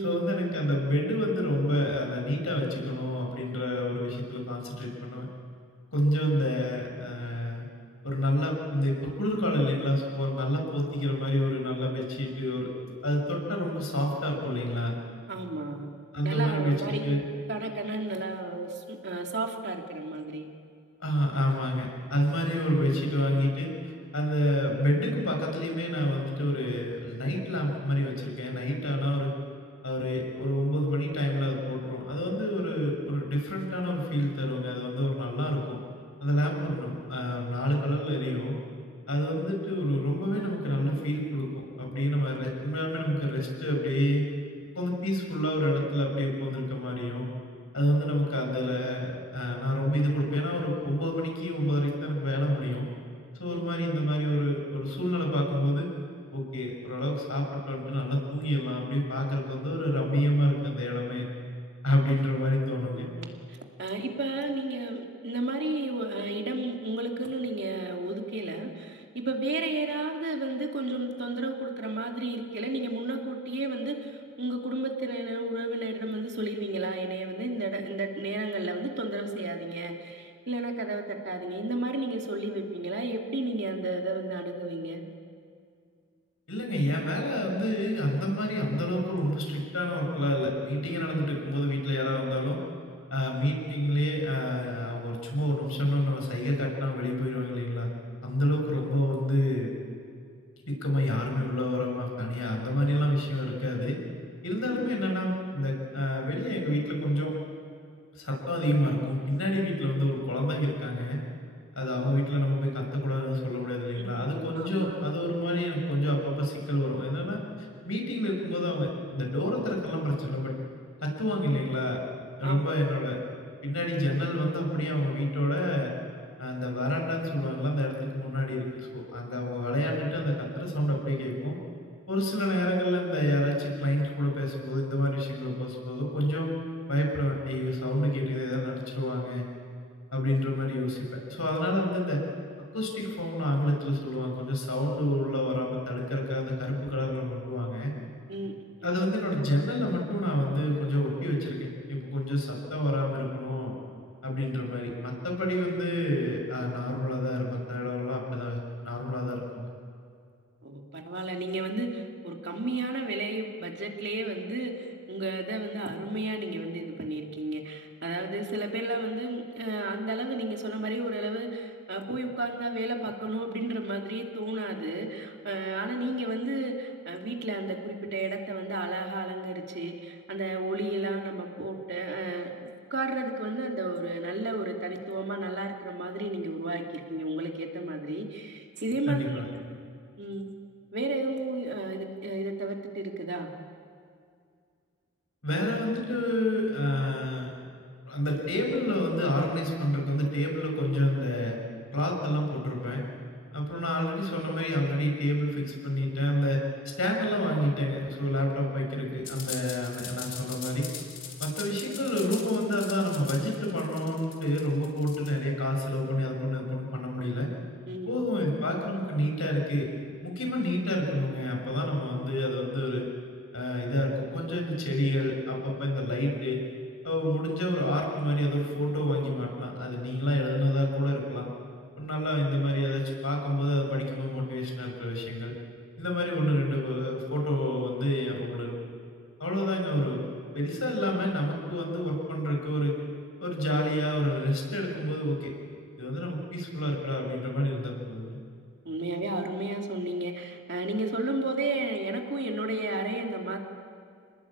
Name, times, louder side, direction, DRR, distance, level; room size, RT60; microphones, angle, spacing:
voice 1, 0.0-5.3 5.9-7.7 8.0-12.7 13.0-14.9 16.1-16.7 17.0-17.2 21.0-23.7 24.1-29.3 29.8-35.8 36.2-38.6 39.1-41.5 41.8-44.2 44.7-47.3 47.7-52.9 53.4-55.9 56.3-61.3 61.8-63.1 86.5-92.6 93.1-97.9 98.2-99.7 100.7-104.0 104.4-107.3 108.2-111.2 111.8-117.4 117.8-120.5 121.0-122.0 122.4-123.2 123.6-125.9 126.4-131.6 132.1-136.5 136.9-139.5 140.1-142.2 142.7-147.9 148.8-153.7 154.2-159.7 189.1-189.4 195.4-197.5 198.1-201.6 201.9-203.0 203.5-206.6 207.0-210.9 211.4-217.5 218.1-219.9 220.2-223.1 223.5-226.6 227.0-231.5 232.0-235.5 236.0-238.7 239.4-240.2 240.5-242.9 243.4-245.5 246.0-248.4, left 1 dB, 90° left, 1 dB, 6.6 m, -28 dB
voice 2, 15.3-15.9 16.2-17.2 17.5-20.5 36.4-36.5 53.5-53.6 62.9-85.0 104.7-104.9 111.9-112.1 114.0-114.2 114.5-115.0 122.4-122.8 148.3-149.0 160.6-189.4 190.2-190.5 190.9-193.5 203.7-203.8 217.9-218.2 248.8-253.6, right 2 dB, 55° right, 2 dB, 2.8 m, -33 dB
sound 1, 209.2-215.4, left 8 dB, 60° left, 3.8 m, -40 dB
29.0 x 20.0 x 8.8 m, 2.2 s
head